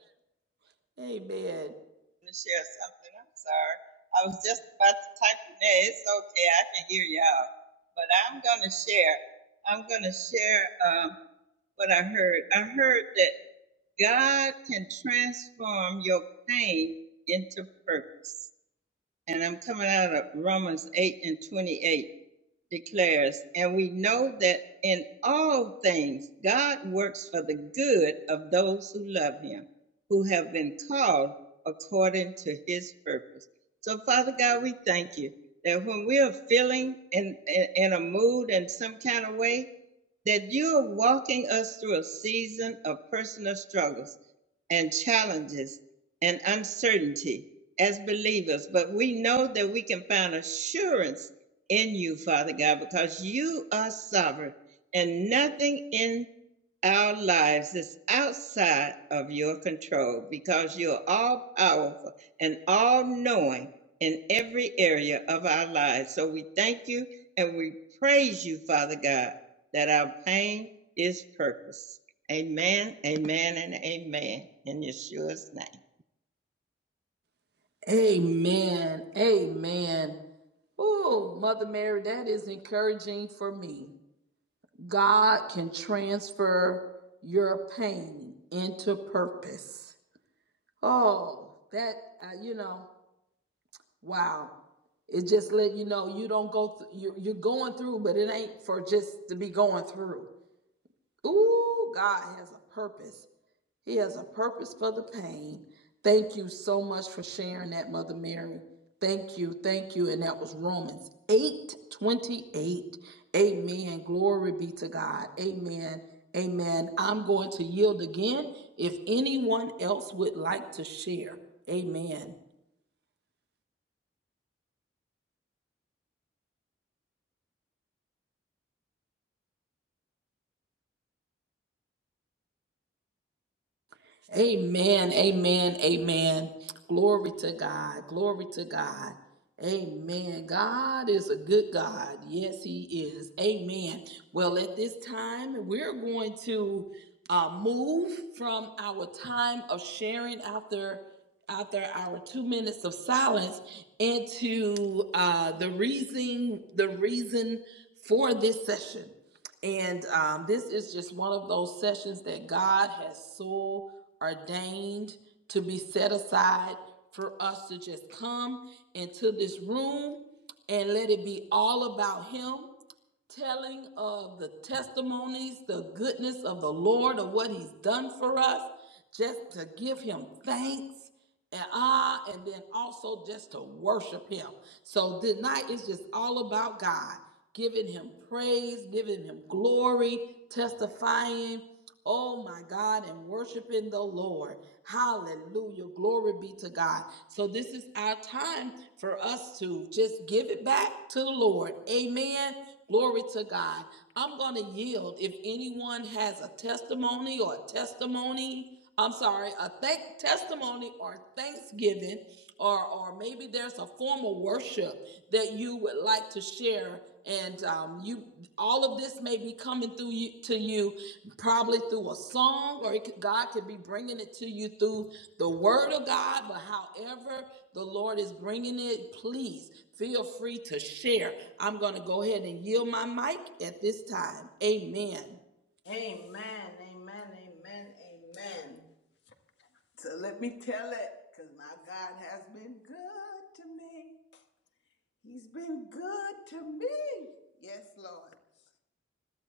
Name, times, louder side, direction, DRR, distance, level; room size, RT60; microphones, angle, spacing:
voice 1, 1.0-1.7 77.9-80.1 80.8-83.9 84.8-86.8 87.2-89.6 90.8-91.5 91.7-91.9 92.2-92.8 94.0-94.5 95.1-100.2 101.2-102.5 102.7-103.1 103.9-105.6 106.0-108.6 109.0-111.0 111.3-116.0 116.3-118.5 118.8-121.3 121.7-122.3 134.3-139.1 139.6-146.8 147.3-151.0 151.5-159.1 159.6-163.8 164.2-165.1 165.5-166.7 167.1-168.6 168.9-170.2 170.7-172.7 173.3-178.6 179.1-180.8 181.5-187.2 187.5-190.2 190.5-191.6 192.0-194.5 194.9-198.7 199.0-202.5 202.9-203.8 204.2-208.7 209.0-212.2 212.6-217.0 217.2-227.4 227.7-229.6 230.0-235.4, right 3 dB, 65° right, 7 dB, 1.4 m, -30 dB
voice 2, 2.3-3.8 4.1-7.5 8.0-9.2 9.6-11.1 11.8-13.3 14.0-16.2 16.5-16.9 17.3-18.0 19.3-22.1 22.7-29.6 30.1-31.3 31.6-33.2 33.8-35.3 35.6-39.7 40.3-44.1 44.7-45.7 46.2-47.4 47.8-51.3 51.7-54.5 54.9-56.3 56.8-62.1 62.4-63.7 64.0-67.1 67.4-67.7 68.0-69.3 69.7-70.7 71.0-71.8 72.3-75.7, right 4 dB, 40° right, 14 dB, 0.6 m, -27 dB
voice 3, 235.8-238.9 239.6-239.7 240.0-244.4 245.2-247.3 247.6-248.4, left 2 dB, 80° left, 4 dB, 1.8 m, -40 dB
21.0 x 15.0 x 4.1 m, 0.85 s
head